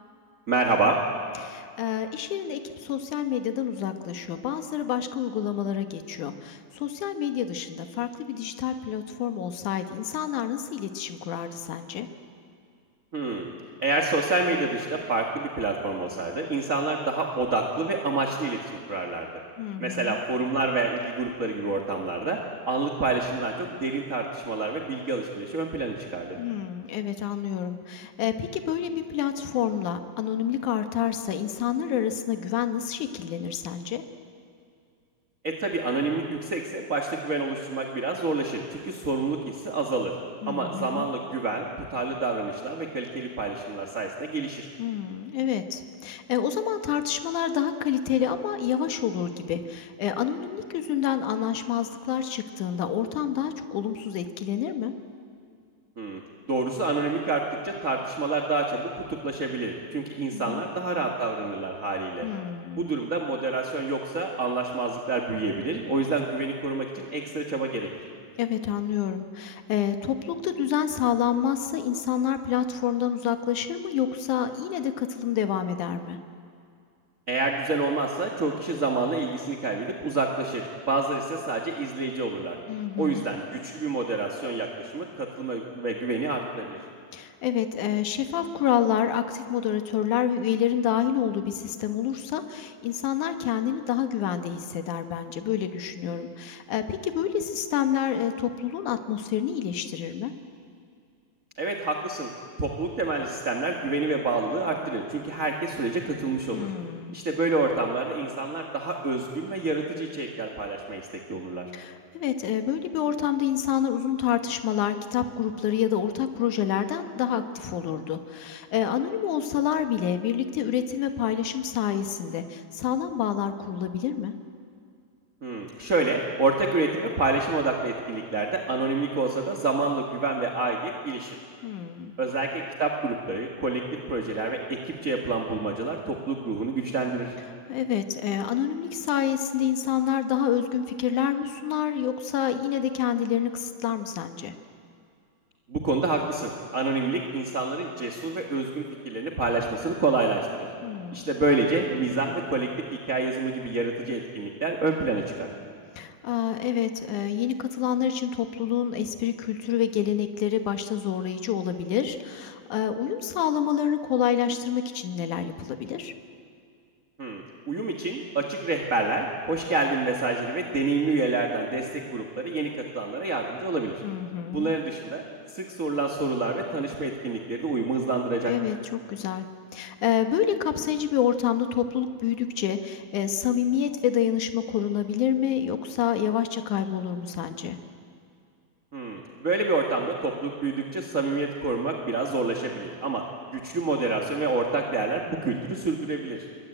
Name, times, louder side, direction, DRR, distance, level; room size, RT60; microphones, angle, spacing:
voice 1, 0.5-1.0 13.1-13.5 13.8-19.3 19.8-22.4 22.7-26.4 35.4-40.1 40.5-44.7 56.0-56.2 56.5-62.3 62.8-67.9 77.3-82.6 83.0-86.8 101.6-102.3 102.6-106.7 107.1-111.7 125.4-131.4 132.2-137.4 145.7-150.7 151.1-152.7 153.1-155.5 167.2-174.0 174.5-175.2 175.5-178.5 188.9-193.2 193.5-196.5, right 3 dB, 30° right, 2 dB, 2.0 m, -28 dB
voice 2, 1.4-12.1 19.6-20.2 26.4-34.0 40.4-41.1 44.8-54.9 60.3-60.6 62.2-62.9 68.4-76.2 82.7-83.2 87.1-100.3 106.5-107.2 111.7-124.3 131.6-132.2 137.7-144.5 150.8-151.3 156.0-166.1 174.0-174.7 178.4-179.5 179.7-187.8, left 10 dB, 80° left, 8 dB, 2.7 m, -28 dB
28.0 x 24.0 x 9.0 m, 2.3 s
omnidirectional pair, 3.5 m